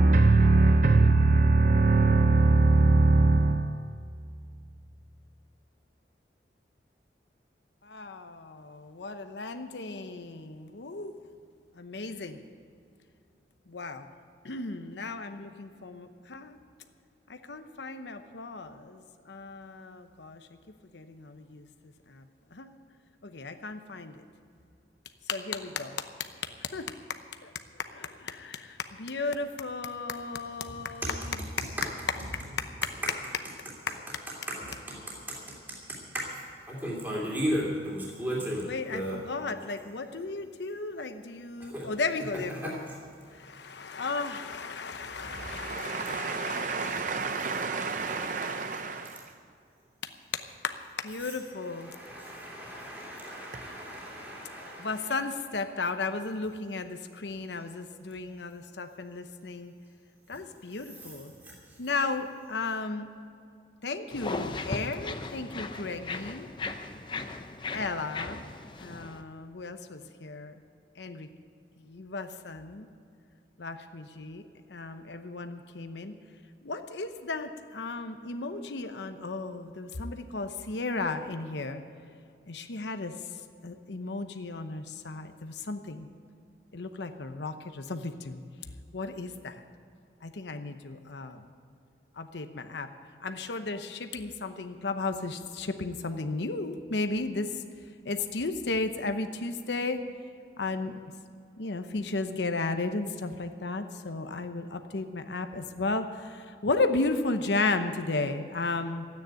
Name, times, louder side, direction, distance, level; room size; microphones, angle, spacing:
voice 1, 0.0-3.8 45.2-49.3 53.5-53.6, right 3 dB, 45° right, 0.6 m, -23 dB
voice 2, 7.8-11.1 11.8-12.4 13.7-14.0 14.4-16.6 17.5-19.0 19.3-20.4 20.9-21.6 22.1-22.2 22.5-22.7 23.2-24.1 25.3-26.0 26.7-26.8 27.4-27.5 27.9-31.0 38.7-42.8 43.4-47.1 50.6-50.7 51.0-51.9 54.8-59.7 60.3-61.3 61.8-63.1 63.8-66.5 67.7-68.5 68.8-70.5 71.0-71.3 71.9-72.9 73.6-74.4 74.7-76.1 76.6-81.8 82.5-83.1 83.6-86.1 86.7-88.4 88.9-89.6 90.2-91.4 92.2-92.9 93.2-97.5 98.1-100.0 100.6-100.9 101.6-109.1, left 3 dB, 75° left, 0.8 m, -34 dB
voice 3, 30.7-31.1 31.8-31.9 33.0-33.1 34.5-36.3 36.7-39.2 41.6-41.9 42.2-43.0 43.3-43.4 44.4-44.5 45.2-45.5 51.2-55.2 60.7-61.8, equal, 10° right, 2.7 m, -36 dB
sound 1, 64.1-69.2, left 3 dB, 25° left, 0.6 m, -37 dB
13.5 x 9.4 x 8.9 m
head